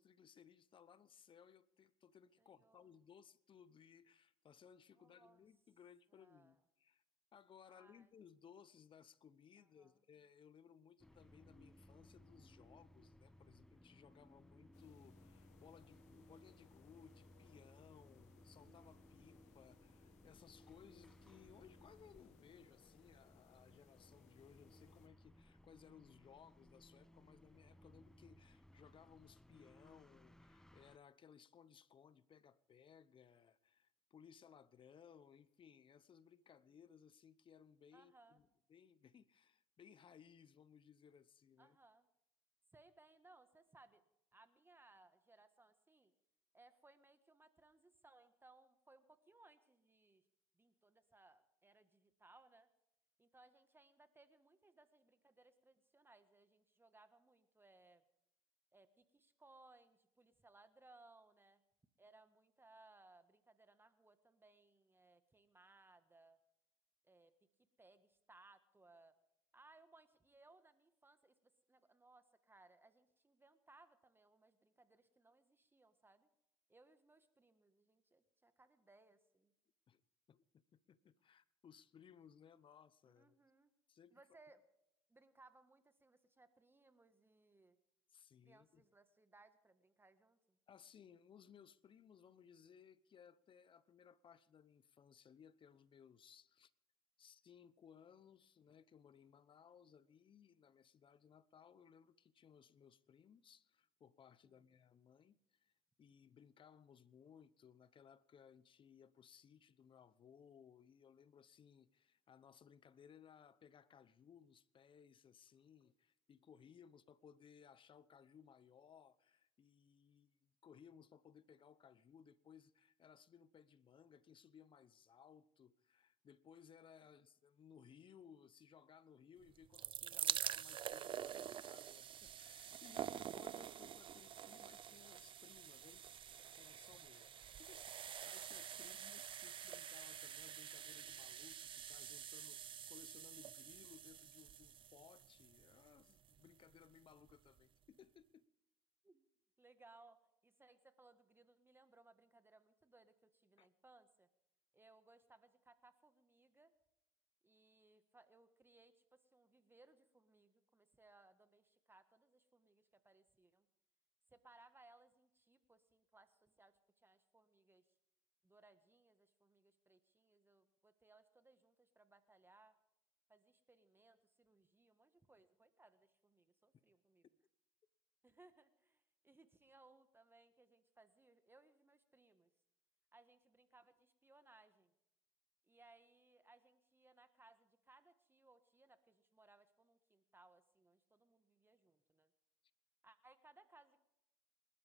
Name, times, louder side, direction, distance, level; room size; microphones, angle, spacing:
voice 1, 0.0-7.0 7.3-41.8 79.9-80.0 80.3-80.4 80.7-83.4 83.9-84.2 88.1-88.8 90.7-96.7 97.2-105.7 106.0-136.0 136.6-148.5 153.6-153.7, left 7 dB, 40° left, 0.9 m, -63 dB
voice 2, 2.4-2.9 5.0-5.4 6.1-6.6 7.7-8.1 9.6-9.9 37.9-38.4 41.6-42.1 42.7-44.0 44.3-46.1 46.5-50.3 50.6-52.7 53.2-58.0 58.7-61.6 62.0-66.4 67.0-67.3 67.8-69.2 69.5-76.3 76.7-79.5 83.2-83.7 84.1-84.6 85.1-87.8 88.4-90.6 104.4-104.6 138.7-138.9 149.0-149.2 149.6-150.2 150.4-154.3 154.7-156.7 157.4-163.7 164.3-167.9 168.4-172.8 173.3-177.3 178.2-182.5 183.1-184.9 185.7-192.3 193.0-194.0, right 2 dB, 15° right, 1.7 m, -67 dB
sound 1, 11.0-31.0, equal, 5° left, 0.7 m, -64 dB
sound 2, 14.7-25.1, left 12 dB, 70° left, 1.3 m, -71 dB
sound 3, 129.5-146.5 147.3-147.4 147.6-147.7, right 9 dB, 45° right, 0.5 m, -47 dB
28.5 x 13.0 x 3.6 m
hypercardioid pair, 65°, 12 cm